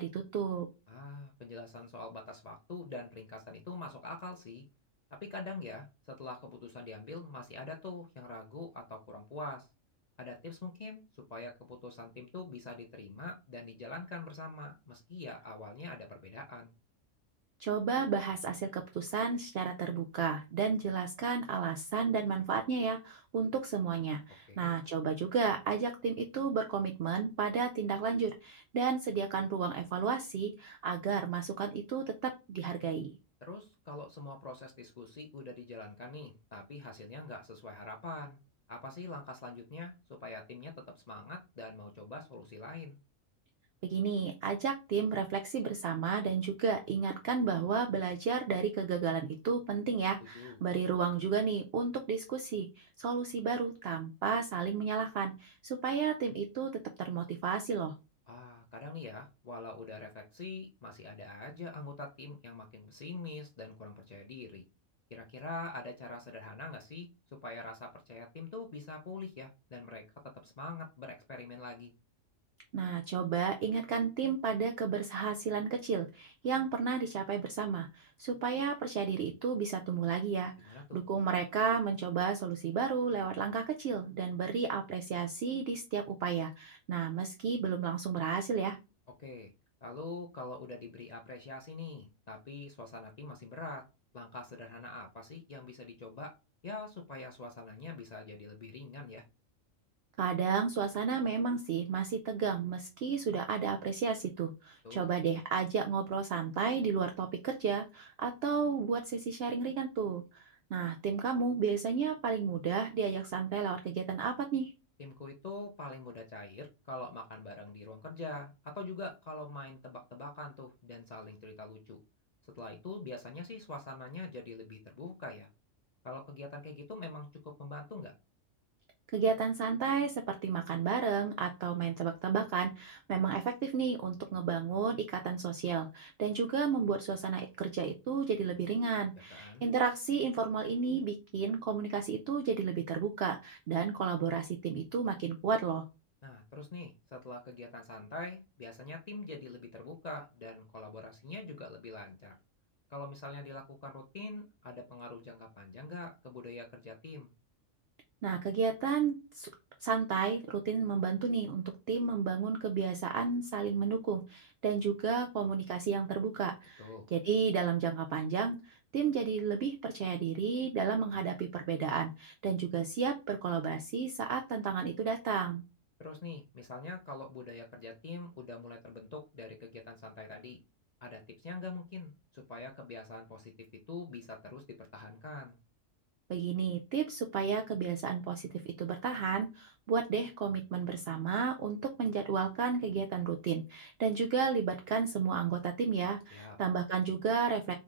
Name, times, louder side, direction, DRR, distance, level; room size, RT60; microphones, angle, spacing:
voice 1, 0.0-0.7 17.6-33.1 43.8-57.9 72.7-88.8 100.2-114.7 129.1-145.8 158.2-159.5 159.8-175.6 186.3-197.7, right 6 dB, 60° right, 6 dB, 0.7 m, -32 dB
voice 2, 0.9-4.6 5.2-9.7 10.2-11.0 11.3-16.7 24.5-24.7 33.4-38.4 38.7-43.0 50.3-50.6 58.3-64.6 65.1-70.0 70.4-71.9 80.6-81.0 89.2-89.5 89.8-93.8 94.1-96.3 96.6-99.2 104.8-105.1 115.0-122.0 122.5-125.5 126.0-128.1 139.3-139.6 146.2-152.3 152.9-157.3 166.8-167.1 176.0-180.6 181.0-183.5 183.9-185.6 196.3-196.6, left 3 dB, 55° left, 3 dB, 0.4 m, -44 dB
3.8 x 3.1 x 3.6 m, 0.28 s
omnidirectional pair, 1.4 m